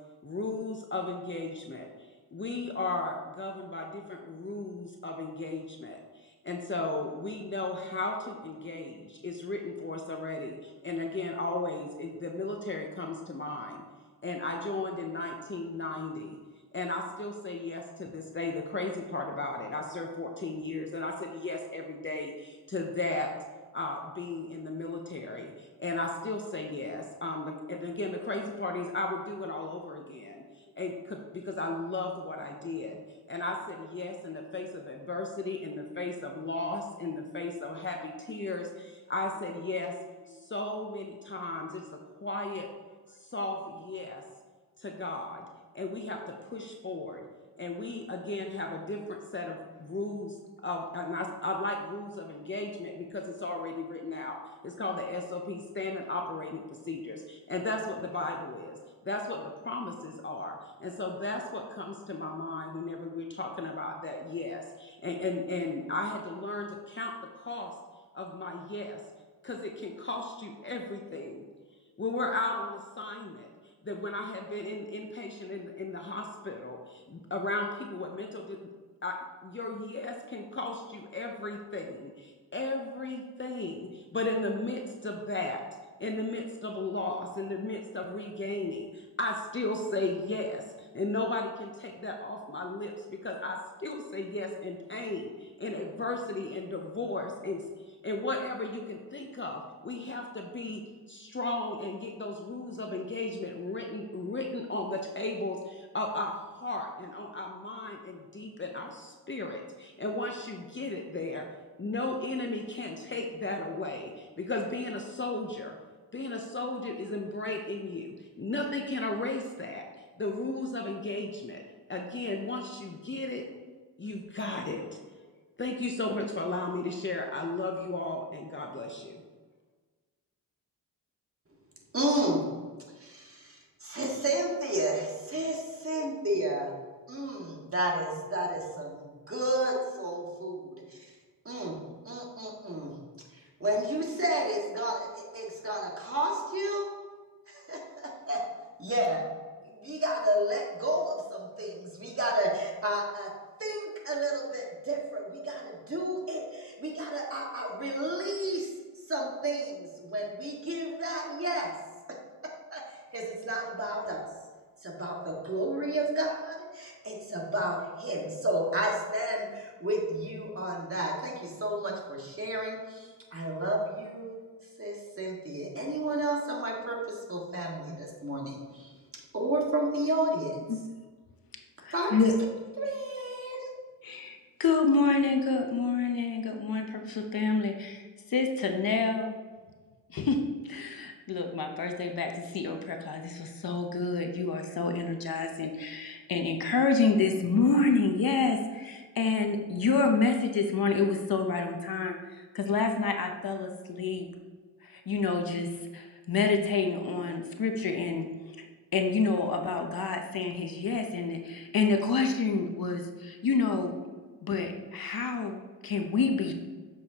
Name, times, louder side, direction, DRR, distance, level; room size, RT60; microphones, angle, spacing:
voice 1, 0.2-1.9 2.3-13.8 14.2-16.4 16.7-23.3 23.7-33.0 33.3-41.8 42.2-42.7 43.2-44.2 44.8-45.5 45.7-47.2 47.6-50.4 50.6-54.4 54.6-58.8 59.0-67.7 68.1-69.0 69.4-71.4 72.0-78.6 79.0-79.2 79.4-85.6 86.0-97.6 97.9-100.8 101.1-111.4 111.8-115.7 116.1-119.8 120.2-121.6 121.9-123.4 124.0-124.8 125.2-125.3 125.6-129.2, left 2 dB, 30° left, 3 dB, 0.8 m, -35 dB
voice 2, 131.9-132.4 133.0-136.7 137.1-141.1 141.5-141.8 142.0-142.9 143.3-146.9 147.5-148.4 148.8-149.2 149.6-153.3 153.6-158.7 159.1-161.7 162.7-164.2 164.8-174.3 174.8-178.9 179.3-180.6 181.9-182.3 182.8-183.7, right 1 dB, 30° right, -1 dB, 1.9 m, -32 dB
voice 3, 181.8-182.3 184.0-188.0 188.3-189.3 190.1-204.3 204.8-208.6 208.9-213.9 214.4-216.5, left 4 dB, 60° left, 5 dB, 0.8 m, -28 dB
7.3 x 6.3 x 2.9 m, 1.4 s
cardioid pair, 60°, 41 cm